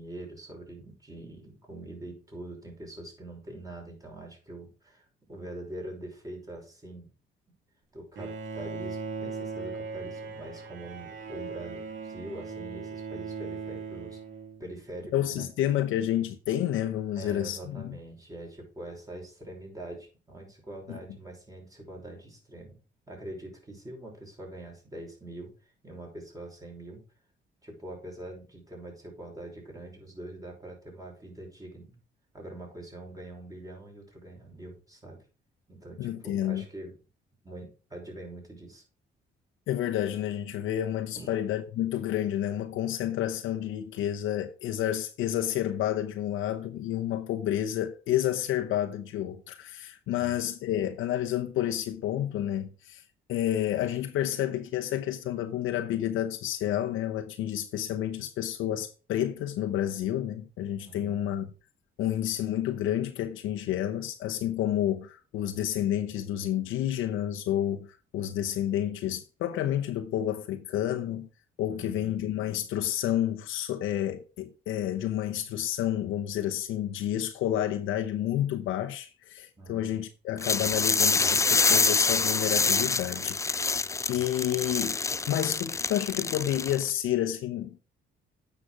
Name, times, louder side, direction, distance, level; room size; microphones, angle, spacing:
voice 1, 0.0-7.1 7.9-14.2 14.6-15.5 17.2-22.8 23.1-25.5 25.8-27.0 27.6-32.0 32.3-35.2 35.7-37.0 37.4-38.8 41.1-41.4 50.2-50.4 60.9-61.4 71.7-72.3 79.6-80.1 84.1-84.2, right 1 dB, 15° right, 5.5 m, -44 dB
Bowed string instrument, 8.2-14.9, right 5 dB, 75° right, 2.2 m, -39 dB
voice 2, 15.1-18.0 20.9-21.0 36.0-36.6 39.7-53.0 53.3-61.5 62.0-67.9 68.1-71.3 71.6-87.8, left 11 dB, 90° left, 0.9 m, -30 dB
sound 1, 80.4-86.9, left 4 dB, 15° left, 0.4 m, -26 dB
8.8 x 6.0 x 5.0 m
cardioid pair, 90°, 20 cm